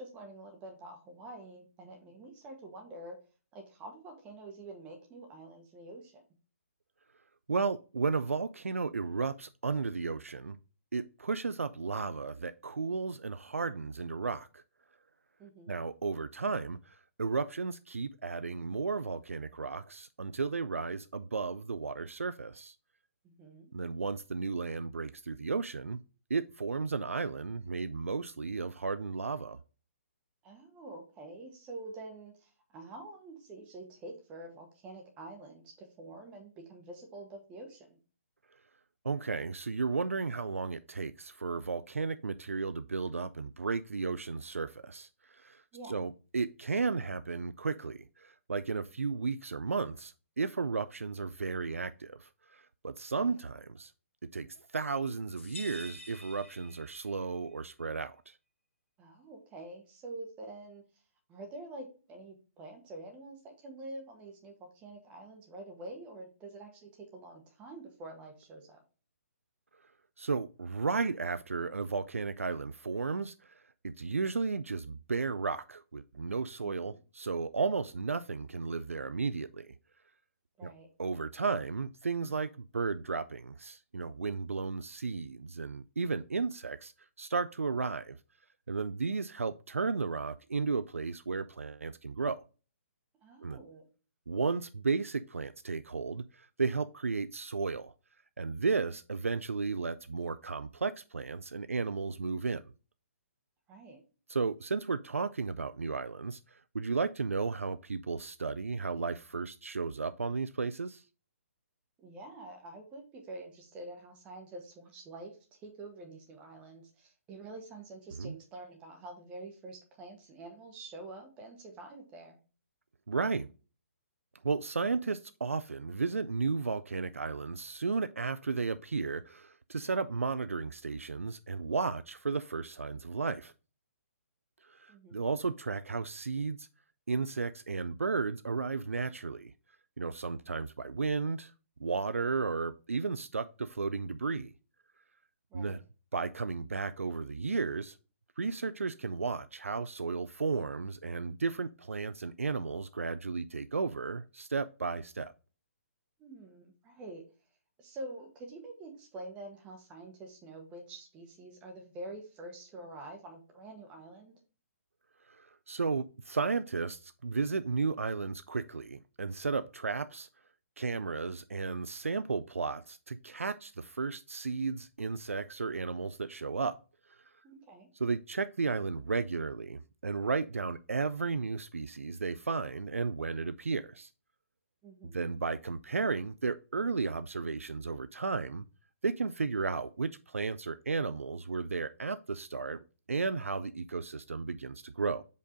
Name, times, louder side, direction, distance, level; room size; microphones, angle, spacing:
voice 1, 0.0-3.2 3.5-6.2 15.4-15.7 23.2-23.7 30.4-38.0 45.7-46.0 53.1-53.4 59.0-60.8 61.3-68.8 80.6-80.9 93.2-93.9 103.7-104.0 112.0-122.4 134.9-135.3 145.5-145.8 156.2-157.2 157.8-164.4 177.4-177.9 184.8-185.2, right 2 dB, 15° right, 1.5 m, -47 dB
voice 2, 7.5-10.6 10.9-14.6 15.7-22.7 23.7-26.0 26.3-29.6 39.0-45.6 45.9-53.9 54.3-54.5 54.7-58.3 70.2-73.6 73.8-79.7 80.6-80.7 81.0-86.9 87.2-88.2 88.7-92.4 93.4-93.6 94.3-97.9 98.4-102.6 104.3-111.0 118.2-118.3 123.1-123.5 124.4-133.5 134.6-136.7 137.1-139.5 140.0-141.5 141.8-144.5 145.5-145.8 146.1-148.0 148.4-155.3 165.3-170.3 170.8-176.8 178.0-184.1 185.0-188.6 189.0-192.8 193.1-195.2, right 4 dB, 70° right, 0.4 m, -34 dB
sound 1, 55.4-57.3, left 1 dB, 60° left, 1.4 m, -48 dB
5.1 x 4.3 x 5.0 m
figure-of-eight pair, 130°, 8 cm